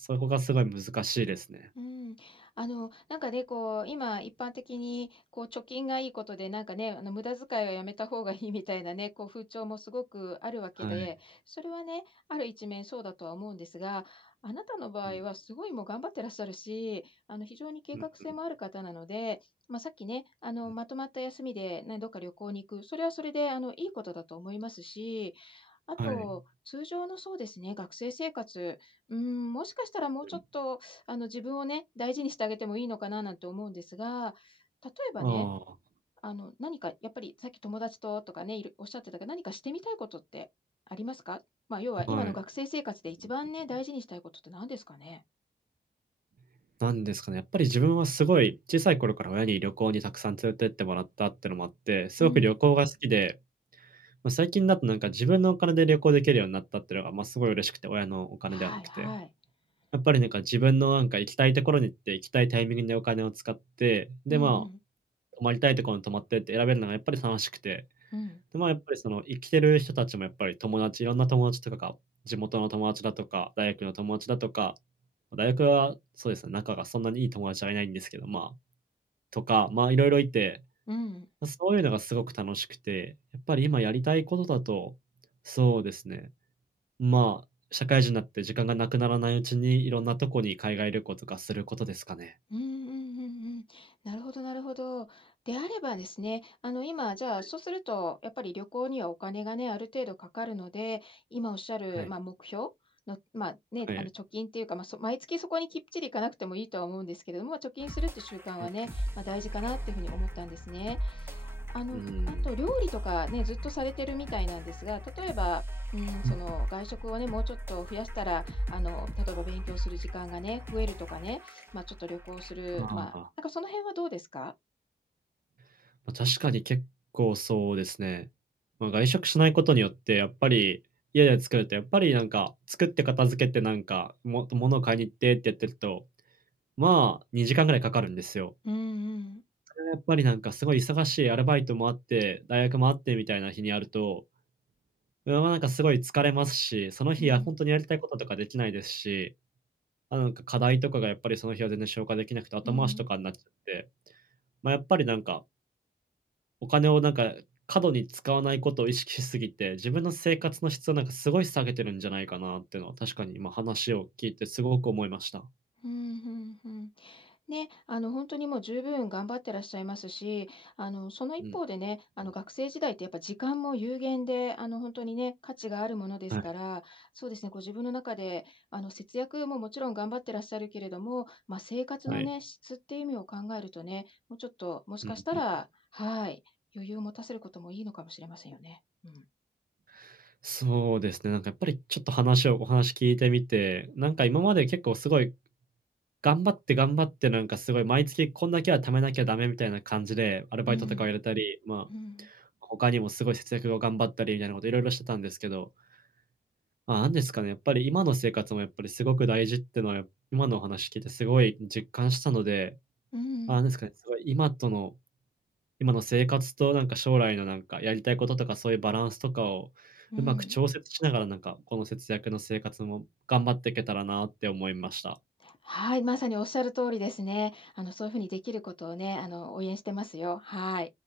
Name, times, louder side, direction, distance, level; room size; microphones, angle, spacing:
voice 1, 0.1-1.7 10.8-11.1 15.1-15.2 17.9-18.0 26.0-26.3 35.2-35.6 42.1-42.3 46.8-53.3 54.2-59.1 59.9-64.6 65.4-67.8 68.5-71.9 72.3-74.7 75.3-78.5 79.3-80.6 81.6-83.1 83.5-84.9 85.5-86.3 87.0-87.4 87.7-92.3 102.0-102.1 103.9-104.1 111.9-112.4 116.2-116.3 122.8-123.3 126.1-126.8 127.1-128.3 128.8-130.8 131.1-136.0 136.8-138.5 139.8-144.2 145.3-149.3 150.1-153.3 153.7-153.8 154.6-155.4 156.6-157.4 157.7-165.5 171.4-171.5 176.3-176.4 182.1-182.3 185.0-185.1 189.9-190.2 190.4-195.3 196.2-201.9 202.6-205.7 206.9-210.0 210.3-212.8 213.5-213.8 214.1-214.9 215.8-225.2, right 5 dB, 55° right, 0.4 m, -27 dB
voice 2, 1.8-19.4 19.7-25.8 26.0-26.4 26.7-34.6 34.8-35.5 36.2-40.5 40.9-41.4 41.7-45.2 52.2-52.5 58.5-59.3 64.3-64.8 68.1-68.4 80.9-81.3 92.5-102.7 103.1-115.6 115.9-124.5 138.6-139.4 147.2-147.5 152.6-153.1 165.8-185.7 185.9-186.4 186.7-189.2 200.7-201.1 201.9-202.3 213.1-213.6 220.1-220.6 225.4-230.9, left 2 dB, 30° left, 0.6 m, -36 dB
Ambient Neuro bass beat, 107.8-122.9, equal, 10° right, 0.7 m, -35 dB
2.8 x 2.1 x 2.3 m
cardioid pair, 40°, 18 cm